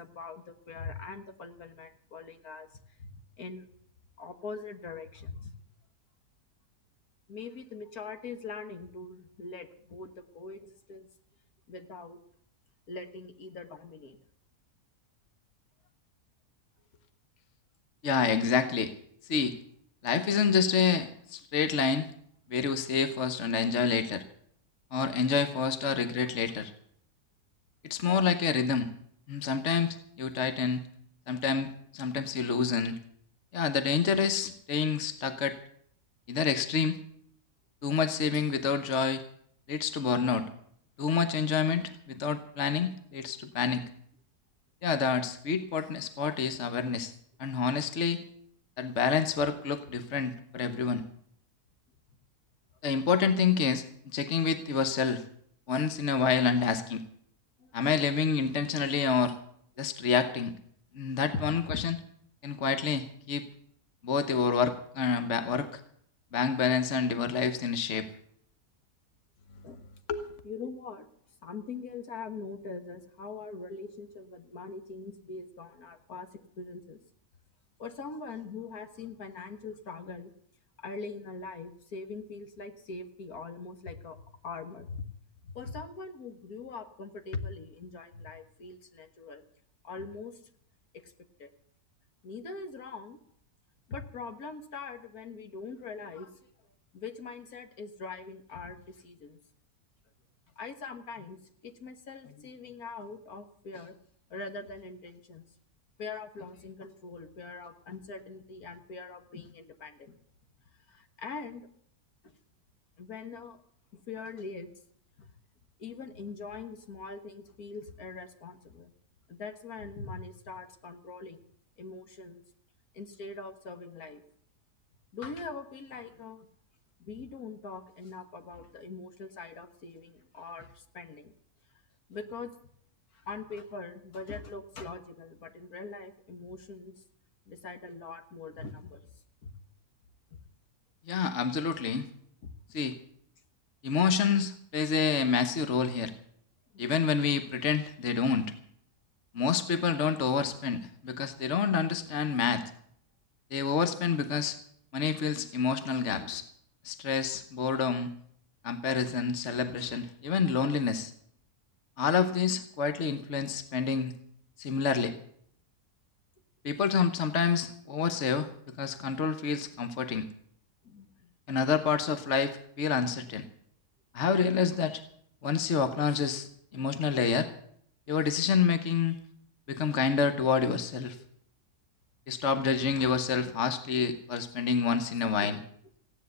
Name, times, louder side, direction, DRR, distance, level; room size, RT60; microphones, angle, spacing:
voice 1, 0.0-2.7 3.0-3.7 4.2-5.5 7.3-11.1 11.7-12.2 12.9-14.2 57.6-57.7 61.7-61.8 69.6-69.8 70.4-71.1 71.4-76.3 76.6-77.0 77.8-80.3 80.8-84.2 84.4-85.0 85.4-89.4 89.8-90.4 90.9-91.1 91.4-91.5 92.2-93.2 93.9-96.3 96.9-99.4 100.6-104.0 104.3-105.4 106.0-110.2 110.9-111.7 113.0-113.6 113.9-114.7 115.2-115.3 115.8-118.9 119.3-121.4 121.8-122.4 122.9-124.2 125.1-126.5 127.0-131.3 132.1-132.5 133.1-136.9 137.5-139.0 139.4-139.5 142.4-142.6 170.8-171.3 185.4-185.6, left 4 dB, 75° left, 8 dB, 1.9 m, -42 dB
voice 2, 18.0-18.9 19.3-19.5 20.0-22.1 22.5-24.2 24.9-26.7 27.8-28.9 29.3-30.8 31.3-31.7 31.9-32.9 33.5-35.6 36.3-37.0 37.8-39.2 39.7-40.5 41.0-43.8 44.8-47.1 47.4-48.2 48.8-51.0 52.8-53.9 54.1-55.2 55.7-57.0 57.7-59.3 59.8-60.5 60.9-61.9 62.4-63.4 64.0-65.8 66.3-68.1 70.1-70.3 141.1-142.0 142.7-143.0 143.8-146.1 146.8-148.5 149.3-152.6 153.5-154.6 154.9-156.4 156.8-158.1 158.6-161.1 162.0-164.1 164.6-165.1 166.6-170.2 171.5-173.4 174.1-175.0 175.4-176.5 176.7-177.5 178.1-179.2 179.7-181.2 182.3-185.6, left 6 dB, 55° left, 9 dB, 1.3 m, -28 dB
16.0 x 10.0 x 8.1 m, 0.64 s
omnidirectional pair, 1.6 m